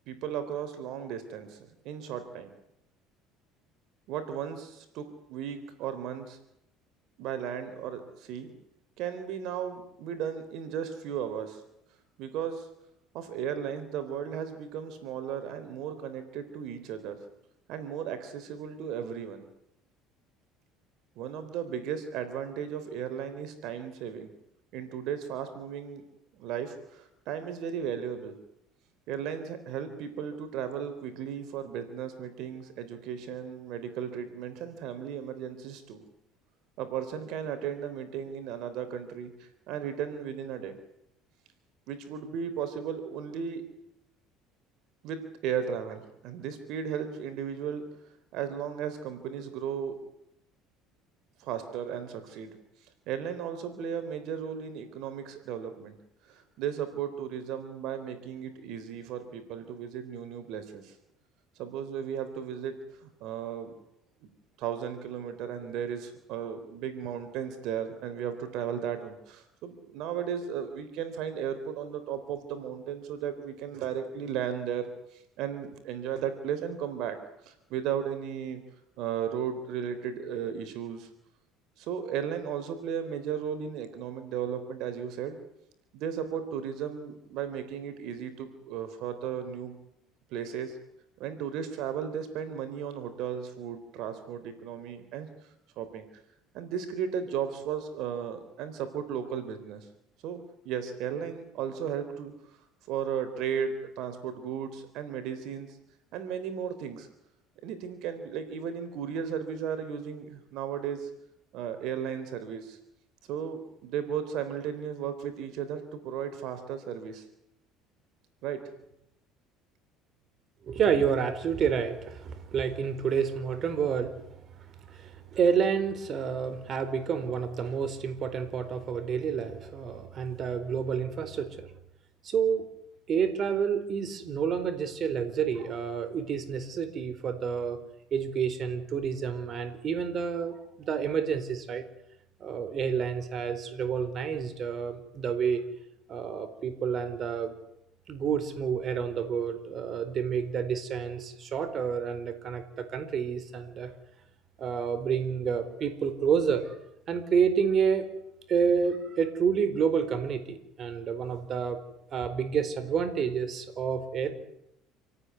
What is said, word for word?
people across long distance in short time. What once took week or months by land or sea can be now be done in just few hours. Because of airlines, the world has become smaller and more connected to each other and more accessible to everyone. One of the biggest advantage of airline is time saving. In today's fast moving life, time is very valuable. Airlines help people to travel quickly for business meetings, education, medical treatments, and family emergencies too. A person can attend a meeting in another country and return within a day, which would be possible only with air travel. And this speed helps individual as long as companies grow faster and succeed. Airline also play a major role in economics development. They support tourism by making it easy for people to visit new new places. Suppose we have to visit uh, thousand kilometer and there is uh, big mountains there and we have to travel that one. So nowadays uh, we can find airport on the top of the mountain so that we can directly land there and enjoy that place and come back without any uh, road related uh, issues. So airline also play a major role in economic development, as you said. They support tourism by making it easy to uh, for the new places. When tourists travel, they spend money on hotels, food, transport, economy, and shopping. And this created jobs for uh, and support local business. So yes, airline also help to for uh, trade, transport goods, and medicines, and many more things. Anything can, like even in courier service are using nowadays uh, airline service. So they both simultaneously work with each other to provide faster service, right? Yeah, you are absolutely right. Like in today's modern world, airlines uh, have become one of the most important part of our daily life uh, and the global infrastructure. So, air travel is no longer just a luxury; uh, it is necessity for the education, tourism, and even the the emergencies. Right? Uh, airlines has revolutionized uh, the way uh, people and the goods move around the world. Uh, they make the distance shorter and connect the countries and uh, uh, bring uh, people closer and creating a, a, a truly global community. And one of the uh, biggest advantages of air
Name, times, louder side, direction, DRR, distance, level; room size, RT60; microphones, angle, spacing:
voice 1, 0.1-2.5 4.1-6.4 7.2-8.5 9.0-11.6 12.2-12.7 13.1-17.2 17.7-19.5 21.2-24.3 24.7-26.0 26.3-28.4 29.1-36.0 36.8-40.8 41.9-43.6 45.0-47.8 48.3-49.9 51.4-55.9 56.2-61.0 61.6-63.7 64.2-64.3 64.6-77.2 77.4-78.6 79.0-81.1 81.8-85.4 85.9-89.7 90.3-90.8 91.2-96.0 96.5-99.9 100.2-100.4 100.7-102.6 102.9-105.8 106.1-107.1 107.6-111.1 111.5-112.8 113.3-117.3 118.4-118.6, right 8 dB, 70° right, 10 dB, 3.7 m, -35 dB
voice 2, 120.7-124.2 124.9-131.5 132.2-132.6 133.1-137.8 138.1-141.8 142.4-145.6 146.1-147.6 148.1-153.9 154.6-156.7 157.1-158.1 158.5-161.8 162.1-164.3, right 7 dB, 45° right, 10 dB, 4.5 m, -29 dB
28.0 x 18.0 x 9.6 m, 0.80 s
supercardioid pair, 110°, 0 cm